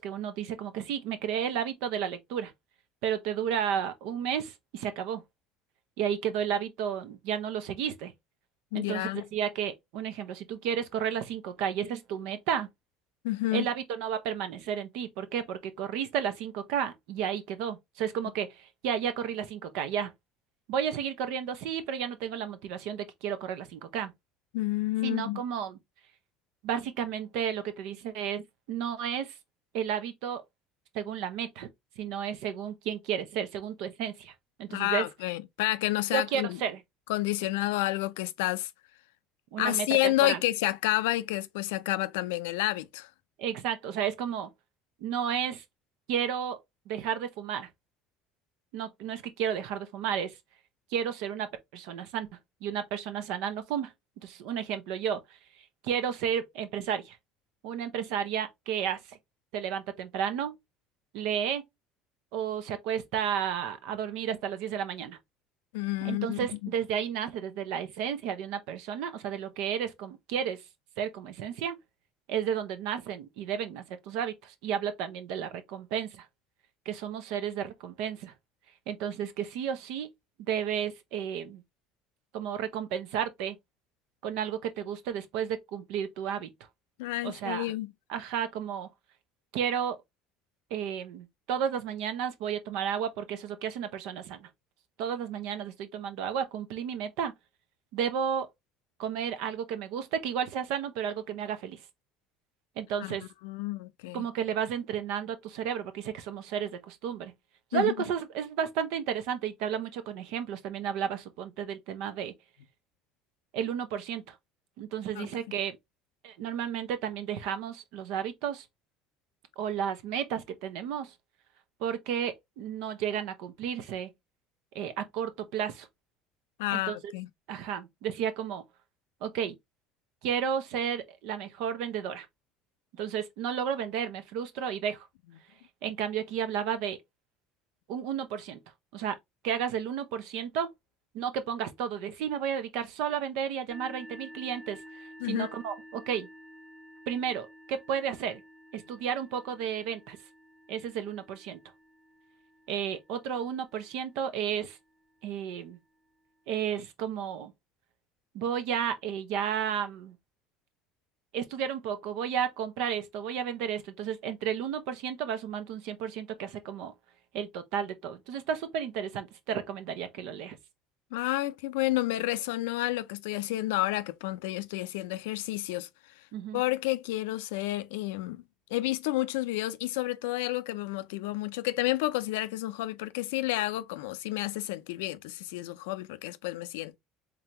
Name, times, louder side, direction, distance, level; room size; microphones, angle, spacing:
voice 1, 0.0-2.5 3.0-5.2 6.0-8.1 8.7-12.7 13.5-20.1 20.7-24.1 25.0-25.8 26.6-29.3 29.7-30.4 30.9-31.7 32.0-34.3 34.6-35.1 36.1-36.8 39.5-40.4 43.4-44.5 45.0-45.6 46.1-46.6 46.9-47.7 48.7-50.3 50.9-52.3 52.6-53.9 54.2-55.2 55.8-57.2 57.6-59.2 59.5-60.5 61.1-61.6 62.3-65.2 66.0-70.6 71.0-71.8 72.3-76.3 76.9-78.3 78.9-80.1 80.5-81.6 82.3-83.6 84.2-86.5 87.2-87.7 88.1-88.9 89.5-90.0 90.7-94.5 95.0-97.3 97.9-98.5 99.0-101.8 102.8-103.2 104.1-107.3 107.7-112.3 113.5-114.4 114.8-115.8 116.2-118.6 119.6-121.1 121.8-124.1 124.7-125.9 126.7-127.1 127.5-128.6 129.2-129.5 130.2-132.3 133.0-135.1 135.8-137.0 137.9-138.6 138.9-139.1 139.4-140.7 141.1-144.8 145.2-146.3 147.1-148.4 148.7-150.2 150.7-151.6 152.7-154.8 155.2-155.8 156.5-157.5 158.3-160.2 161.3-166.9 167.3-170.6 176.3-176.6, right 8 dB, 75° right, 0.7 m, -32 dB
voice 2, 8.7-9.2 13.2-13.7 24.5-25.4 34.7-36.6 37.1-38.7 39.6-43.1 65.7-66.7 87.0-87.9 103.0-103.2 103.4-104.3 107.7-108.0 115.1-115.3 126.6-127.3 145.2-145.5 171.1-175.9 176.5-178.4 178.7-187.0, left 17 dB, 85° left, 0.4 m, -30 dB
sound 1, 143.7-155.2, equal, 40° right, 1.4 m, -52 dB
3.8 x 3.3 x 2.8 m
supercardioid pair, 80°, 0 cm